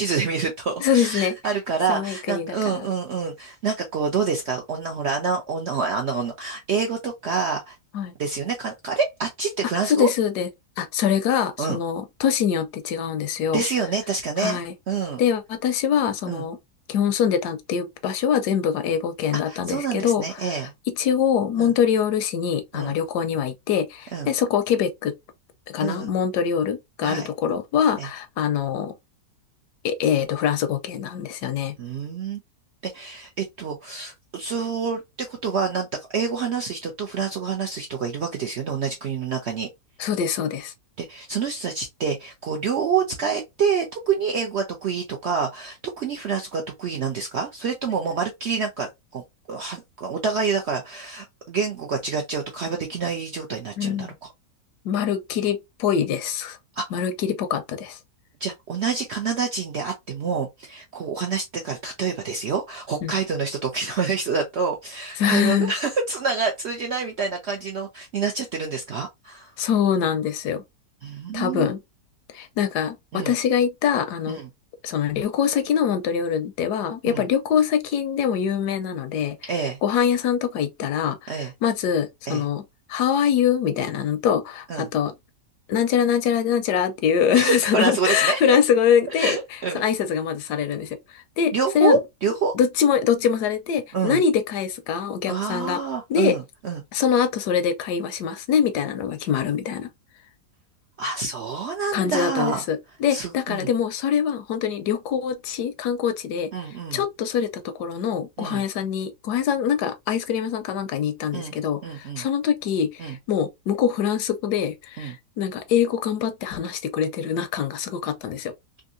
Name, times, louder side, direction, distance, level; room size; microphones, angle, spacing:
voice 1, 0.0-7.8 8.2-10.1 11.6-11.8 13.5-14.6 14.9-15.2 16.3-16.4 19.5-20.7 21.6-21.7 22.7-22.9 24.1-24.3 25.8-26.1 27.0-27.3 28.0-28.1 31.8-32.4 32.9-39.7 41.0-49.2 49.5-54.1 56.8-57.0 58.4-69.5 71.0-71.7 73.1-73.3 74.3-74.5 77.1-77.2 79.5-79.8 81.3-81.5 82.3-82.4 84.7-84.9 87.3-88.6 89.2-89.8 91.5-92.5 93.9-94.2 95.3-96.8 101.0-102.6 103.1-103.7 106.5-107.0 108.4-108.6 111.3-111.5 111.8-112.2 113.0-113.2 115.0-115.1, right 5 dB, 65° right, 0.6 m, -27 dB
voice 2, 0.8-1.3 1.9-2.9 7.9-8.1 9.8-10.5 10.8-13.6 14.4-14.7 15.2-16.6 16.9-25.2 25.7-28.9 29.8-31.8 40.0-40.7 53.8-54.1 54.8-56.6 56.9-58.0 63.0-63.1 65.2-65.7 69.6-70.6 71.3-71.8 72.3-74.4 74.8-82.6 82.9-85.1 85.7-89.4 89.7-92.0 92.5-95.8 96.1-96.4 96.9-99.9 101.9-118.5, left 8 dB, 80° left, 1.2 m, -24 dB
3.6 x 2.6 x 2.5 m
omnidirectional pair, 1.8 m